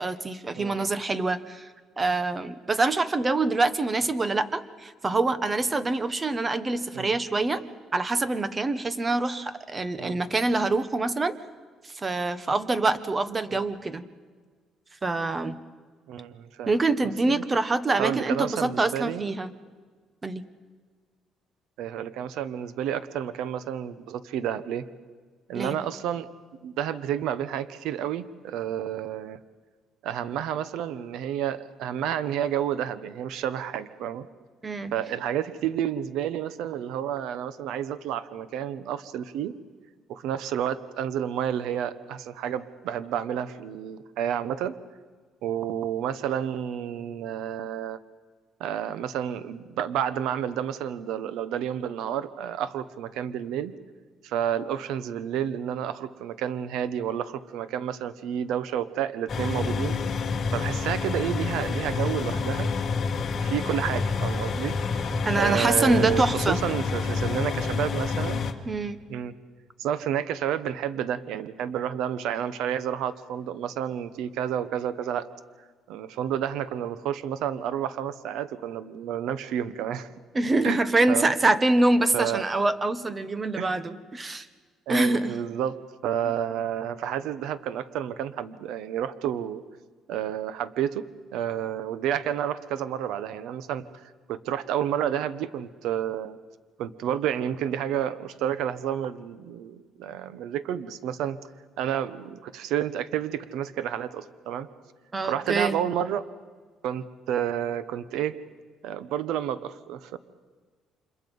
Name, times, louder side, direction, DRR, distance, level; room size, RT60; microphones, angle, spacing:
voice 1, 0.0-1.7 2.0-7.6 7.9-11.4 11.8-14.0 15.0-15.6 16.7-19.5 20.2-20.4 25.5-25.7 34.6-34.9 65.2-66.6 68.7-69.0 80.3-84.5 84.9-85.4 105.1-105.8, right 2 dB, 20° right, 13 dB, 1.3 m, -25 dB
voice 2, 0.5-0.9 6.9-7.2 10.0-10.2 13.5-13.6 16.1-16.7 17.3-17.4 18.0-19.3 21.8-24.9 25.5-26.3 26.6-29.4 30.0-34.3 34.9-39.5 40.1-44.7 45.4-48.0 48.6-53.7 54.2-60.0 60.5-62.7 63.4-68.5 69.1-69.3 69.8-75.3 75.9-80.1 80.6-80.8 81.1-81.3 82.1-82.4 83.6-83.7 84.9-89.6 90.1-96.4 96.8-101.4 101.8-104.7 105.3-106.2 106.8-108.4 108.8-110.2, right 10 dB, 80° right, 14 dB, 1.1 m, -30 dB
sound 1, 59.3-68.5, left 4 dB, 35° left, 2.2 m, -28 dB
30.0 x 26.5 x 5.5 m, 1.5 s
cardioid pair, 125°, 0 cm